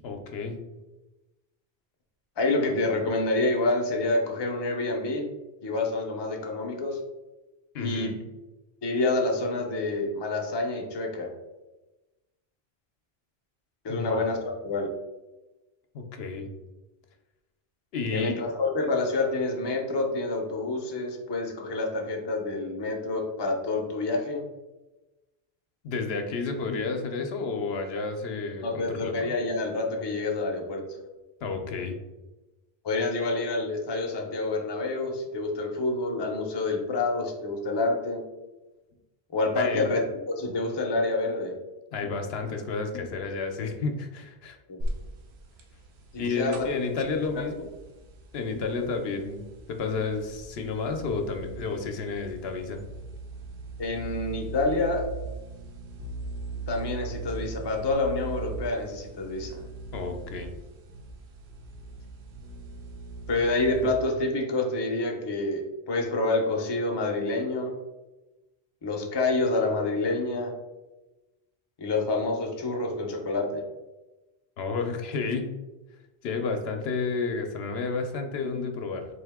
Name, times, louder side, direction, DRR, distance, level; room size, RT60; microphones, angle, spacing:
voice 1, 0.0-0.6 7.7-8.1 13.9-14.3 15.9-16.5 17.9-18.4 25.8-29.3 31.4-31.9 39.5-39.9 41.9-44.6 46.2-47.6 48.3-52.8 59.9-60.5 74.6-75.4 76.2-79.1, left 4 dB, 75° left, 5 dB, 0.8 m, -31 dB
voice 2, 2.4-5.3 5.6-7.0 7.8-8.2 8.8-11.3 13.8-14.9 18.1-24.4 28.6-30.8 32.8-38.2 39.3-41.5 44.7-44.8 46.1-46.6 47.3-47.4 53.8-55.1 56.7-59.6 63.3-67.7 68.8-70.5 71.8-73.6, left 2 dB, 30° left, 1 dB, 0.5 m, -28 dB
sound 1, 44.8-64.0, right 2 dB, 85° right, 0.9 m, -39 dB
3.8 x 2.7 x 3.4 m, 1.1 s
omnidirectional pair, 1.1 m